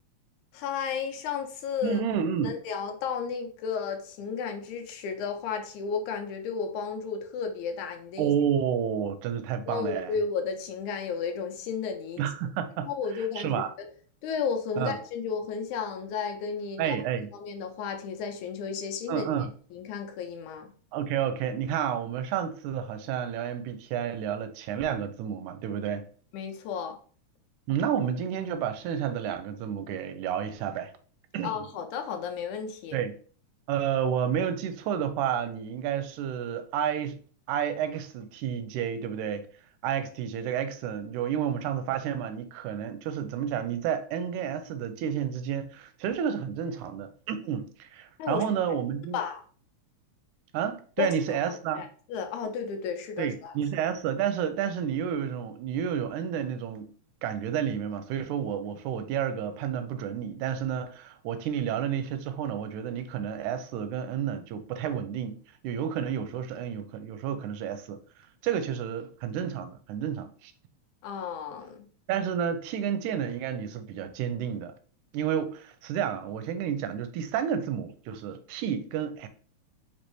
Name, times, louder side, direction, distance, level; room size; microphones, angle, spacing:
voice 1, 0.5-2.0 2.4-8.3 9.7-12.2 12.8-13.9 14.2-17.0 17.3-19.3 19.7-20.7 26.3-27.0 31.4-33.0 48.2-48.5 49.1-49.4 51.0-51.4 51.7-53.5 71.0-71.9, left 6 dB, 85° left, 2.1 m, -33 dB
voice 2, 1.8-2.5 8.2-10.1 12.2-12.9 13.4-13.7 14.8-15.0 16.8-17.3 19.1-19.5 20.9-26.0 27.7-30.9 31.3-31.7 32.9-33.1 33.7-37.2 37.5-39.4 39.8-49.2 50.5-51.9 53.2-57.0 57.2-68.0 68.4-70.5 72.1-74.7 75.1-79.3, right 8 dB, 90° right, 2.0 m, -30 dB
5.4 x 3.1 x 3.0 m
omnidirectional pair, 3.4 m